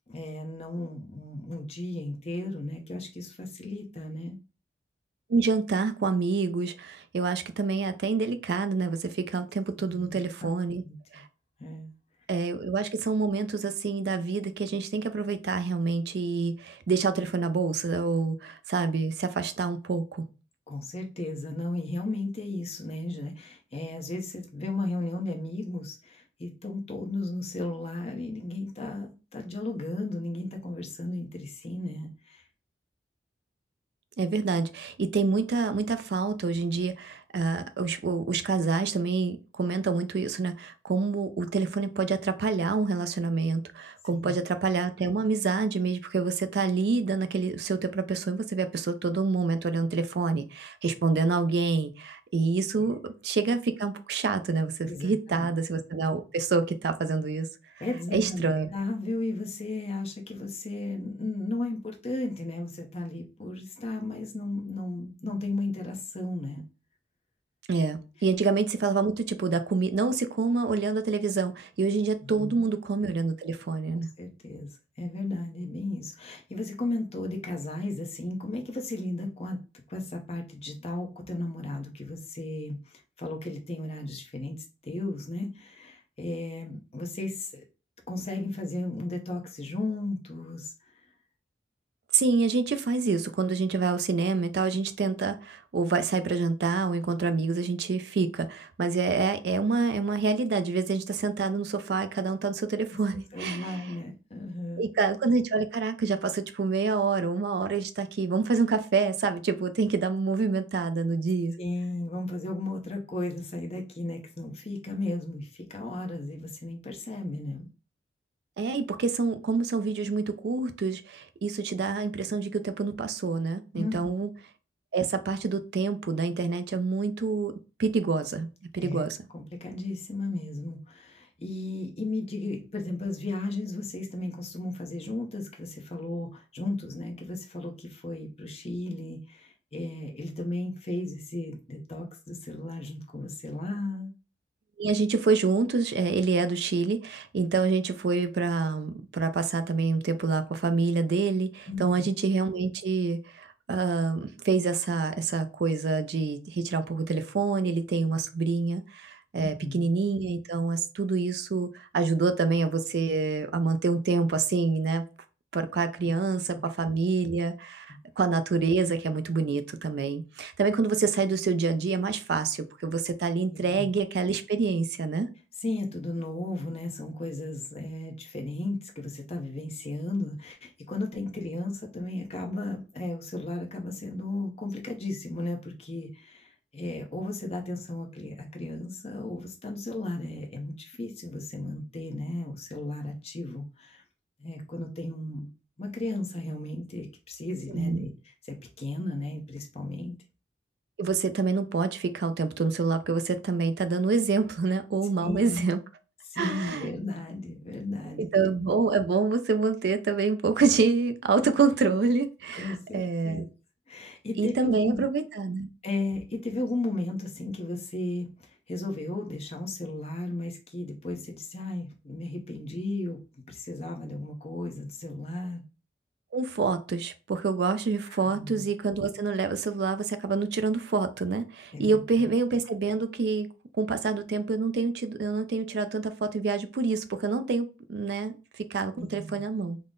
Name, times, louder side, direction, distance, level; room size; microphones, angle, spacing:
voice 1, 0.1-4.4 9.8-10.2 10.4-10.5 10.8-11.0 11.6-11.9 20.7-32.4 44.1-44.4 52.8-52.9 54.8-55.5 57.8-66.6 72.2-72.5 73.9-74.7 75.0-79.6 79.9-82.8 83.2-84.6 84.8-87.6 88.1-90.9 103.3-104.8 111.6-117.7 123.7-124.1 128.8-129.0 129.3-144.1 151.7-152.0 159.3-159.8 166.0-166.1 166.5-166.6 173.5-173.9 175.6-194.0 194.4-195.5 195.8-198.1 198.8-200.1 205.2-205.6 206.2-208.3 212.6-213.5 213.9-215.0 215.8-218.3 218.7-223.2 223.5-225.6 228.2-228.6 231.7-232.3 239.0-239.4, left 2 dB, 35° left, 0.7 m, -35 dB
voice 2, 5.3-10.8 11.1-11.2 12.3-20.2 34.2-57.5 58.1-58.7 67.7-74.1 92.1-103.9 104.8-111.6 118.6-124.3 124.9-127.5 127.8-129.2 144.8-165.0 165.5-175.3 197.7-198.1 201.0-205.8 206.4-206.9 208.2-213.5 214.4-215.7 226.3-233.5 233.8-239.8, right 4 dB, 65° right, 0.4 m, -27 dB
3.7 x 2.1 x 3.6 m
head